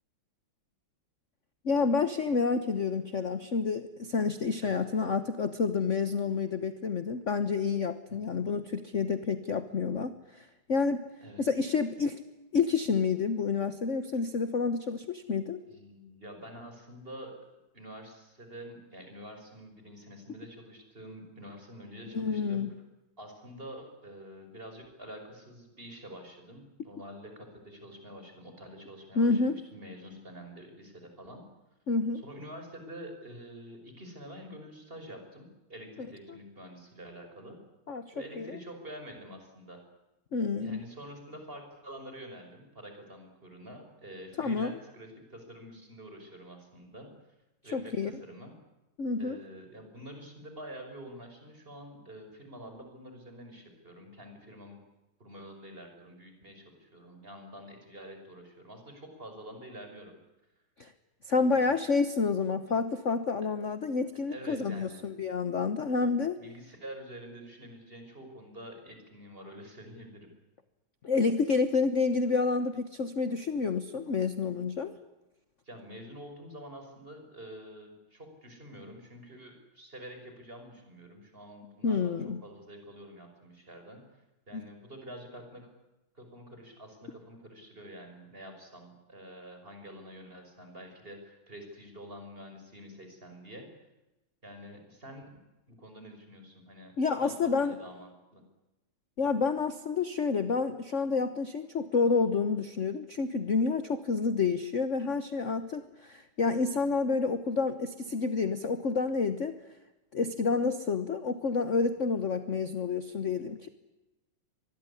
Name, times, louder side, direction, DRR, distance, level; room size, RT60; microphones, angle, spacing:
voice 1, 1.6-11.1 11.4-12.2 12.5-15.6 22.1-22.7 29.1-29.6 31.9-32.2 37.9-38.6 40.3-40.8 44.4-44.7 47.7-48.1 49.0-49.4 60.8-60.9 61.3-66.4 71.0-74.9 81.8-82.4 84.5-84.6 97.0-97.8 99.2-109.5 110.1-113.7, left 4 dB, 45° left, 11 dB, 1.3 m, -29 dB
voice 2, 8.1-8.5 11.2-11.4 15.7-17.4 17.7-22.6 23.2-31.4 32.2-37.6 38.1-39.8 40.6-47.1 47.6-48.5 49.2-54.8 55.2-60.2 61.5-61.7 64.3-65.1 66.4-70.3 75.6-82.2 82.4-85.7 86.1-93.7 94.4-95.4 95.7-98.4, equal, 25° right, 5 dB, 6.0 m, -47 dB
25.0 x 21.0 x 9.9 m, 1.0 s
omnidirectional pair, 2.2 m